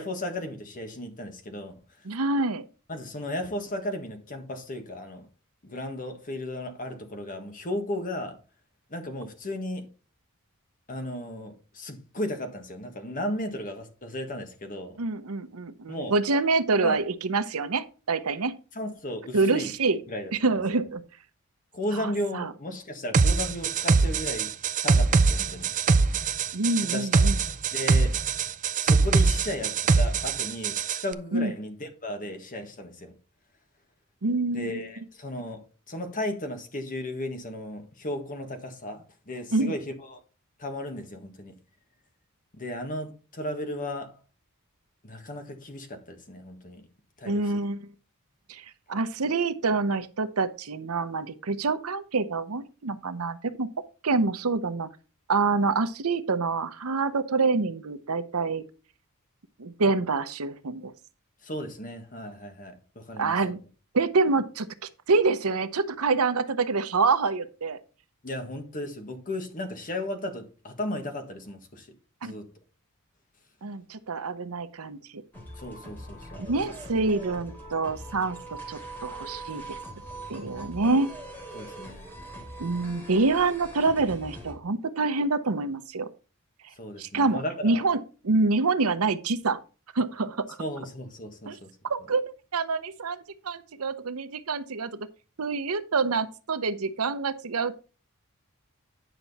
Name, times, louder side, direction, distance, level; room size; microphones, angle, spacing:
voice 1, 0.0-2.1 2.9-5.3 5.6-8.4 8.9-9.9 10.9-15.0 15.9-16.1 16.8-17.0 18.7-19.7 20.1-20.3 21.7-24.5 24.8-25.7 26.9-27.3 27.7-28.2 28.8-33.1 34.5-40.2 40.6-41.5 42.5-44.1 45.0-46.8 47.2-47.5 61.4-63.6 68.2-71.9 72.2-72.5 75.6-76.6 81.5-82.1 86.8-87.8 90.6-91.7, left 1 dB, 40° left, 1.6 m, -35 dB
voice 2, 2.1-2.6 15.0-18.5 19.3-20.0 20.3-21.0 22.0-22.5 26.5-27.4 31.3-31.5 34.2-34.8 39.5-39.7 47.3-47.9 48.5-53.7 54.0-54.9 55.3-58.6 59.6-60.9 63.2-63.6 63.9-64.7 65.1-67.8 72.2-72.3 73.6-75.2 76.4-79.8 80.3-81.1 82.6-86.1 87.0-89.6 89.9-90.4 91.5-91.6 91.9-95.1 95.4-97.8, right 3 dB, 85° right, 0.8 m, -26 dB
sound 1, 23.1-31.0, right 4 dB, 35° right, 0.5 m, -23 dB
sound 2, 75.3-84.5, right 1 dB, 10° left, 3.2 m, -42 dB
9.6 x 5.9 x 4.2 m
head